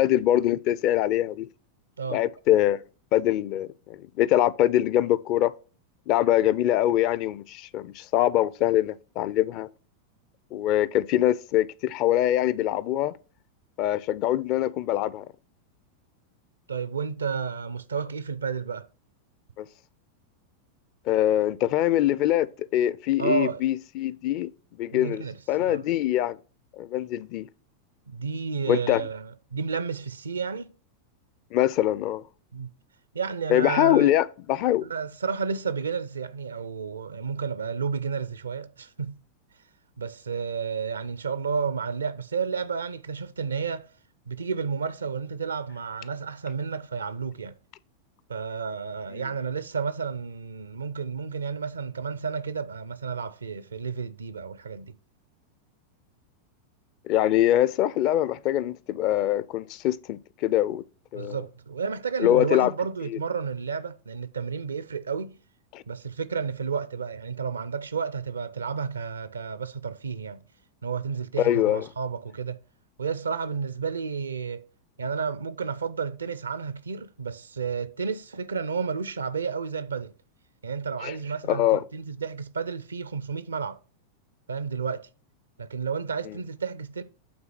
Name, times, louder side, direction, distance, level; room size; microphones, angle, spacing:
voice 1, 0.0-1.5 2.1-2.8 3.1-5.5 6.1-9.7 10.5-13.1 13.8-15.2 19.6-19.7 21.1-24.5 24.8-25.2 25.5-26.4 26.8-27.5 28.7-29.1 31.5-32.2 33.5-34.8 57.1-60.8 61.1-61.4 62.2-62.7 65.7-65.8 71.4-71.8 81.5-81.8, left 13 dB, 40° left, 0.4 m, -23 dB
voice 2, 16.7-18.9 23.2-23.6 24.9-25.8 28.1-30.7 32.5-32.7 33.1-34.1 34.8-39.2 40.0-43.9 44.3-47.6 48.3-54.9 61.1-65.4 65.9-70.4 70.8-72.6 73.0-74.7 75.0-80.1 80.6-83.8 84.5-85.1 85.6-87.0, right 5 dB, 75° right, 0.5 m, -31 dB
8.7 x 3.8 x 5.6 m
figure-of-eight pair, 90°, 0 cm